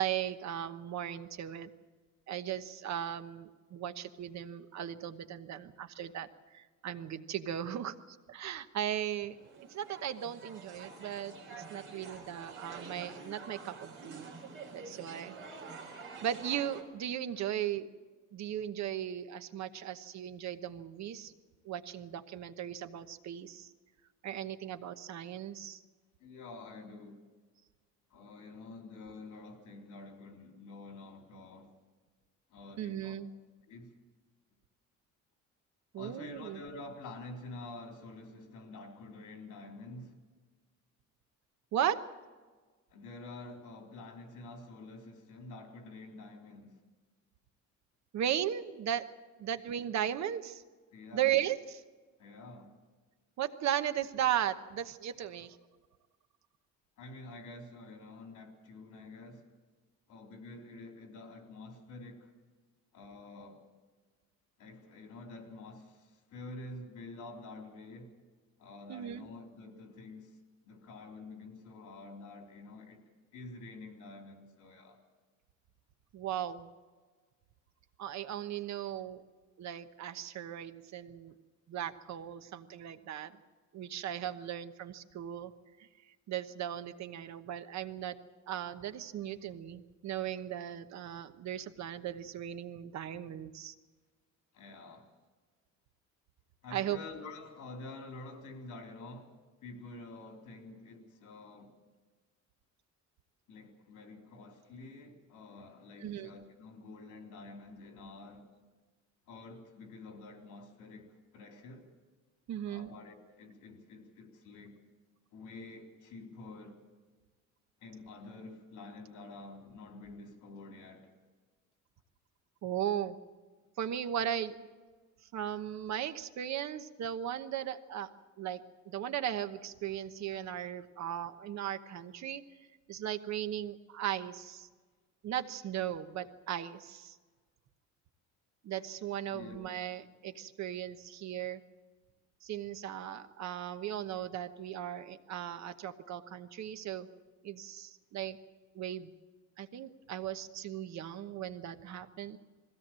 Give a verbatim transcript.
like um more into it. I just um watch it with him a little bit, and then after that I'm good to go. I It's not that I don't enjoy it, but it's not really the uh, my not my cup of tea. That's why. But you do you enjoy do you enjoy as much as you enjoy the movies, watching documentaries about space or anything about science? Yeah, I do. Uh, you know, there are a lot of things that I could learn out of uh, these Mm-hmm. documentaries. Also, you know, Oh. there are planets in our solar system that could rain diamonds. What? There are uh, planets in our solar system that could rain diamonds. Rain? That that rain diamonds? There Yeah, is? yeah. What planet is that? That's new to me. I mean, I guess, uh, you know, Neptune, I guess, uh, because it is the atmospheric, uh, ex- you know, the atmosphere is built up that way uh, that, you Mm-hmm. know, the, the things, the carbon becomes so hard that, you know, it is raining diamonds. So, yeah. Wow. I only know like asteroids and black holes, something like that, which I have learned from school. That's the only thing I know. But I'm not. Uh, that is new to me, knowing that uh, there's a planet that is raining diamonds. Yeah. I And there hope. are a lot of uh, there are a lot of things that you know people uh, think it's uh, like very costly, uh, like Mhm. just you know gold and diamonds in our Earth because of the atmospheric pressure. Uh, Mhm. but it, it's it's it's it's like way cheaper in other planets that have not been discovered yet. Oh, for me, what I from my experience, the one that uh, like the one that I have experienced here in our uh, in our country is like raining ice, not snow, but ice. That's one of Yeah. my experience here. Since uh, uh, we all know that we are uh, a tropical country, so it's like way. I think I was too young when that happened.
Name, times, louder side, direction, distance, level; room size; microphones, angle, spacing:
voice 1, 0.0-1.7 2.3-9.4 9.7-11.3 11.7-14.3 14.7-15.4 16.2-17.9 18.3-21.3 21.6-23.7 24.2-25.8 32.8-33.3 35.9-36.6 41.7-42.0 48.1-49.0 49.4-50.6 51.1-51.8 53.4-55.6 68.9-69.3 76.1-76.7 78.0-79.2 79.6-81.3 81.7-83.3 83.7-85.5 85.8-85.9 86.3-88.2 88.5-93.7 96.7-97.0 106.0-106.3 112.5-112.9 122.6-123.2 123.8-124.6 125.3-128.1 128.4-128.6 128.9-132.4 132.9-134.7 135.2-137.2 138.6-141.6 142.4-147.1 147.4-148.4 148.7-149.1 149.6-152.4, right 10 dB, 65° right, 1.1 m, -37 dB
sound 1, 9.2-16.8, right 4 dB, 40° right, 4.3 m, -48 dB
voice 2, 26.2-27.2 28.1-31.7 32.5-33.2 33.7-33.9 35.9-40.2 42.9-46.8 50.9-51.4 52.2-52.7 57.0-59.4 60.1-62.3 62.9-63.6 64.6-68.1 68.6-70.4 70.6-73.0 73.3-75.0 94.5-95.1 96.6-99.3 99.6-101.7 103.5-108.5 109.3-111.9 112.7-114.8 115.3-116.8 117.8-121.1 139.3-139.6, left 2 dB, 75° left, 3.9 m, -48 dB
21.0 x 16.5 x 7.6 m
cardioid pair, 155°, 30 cm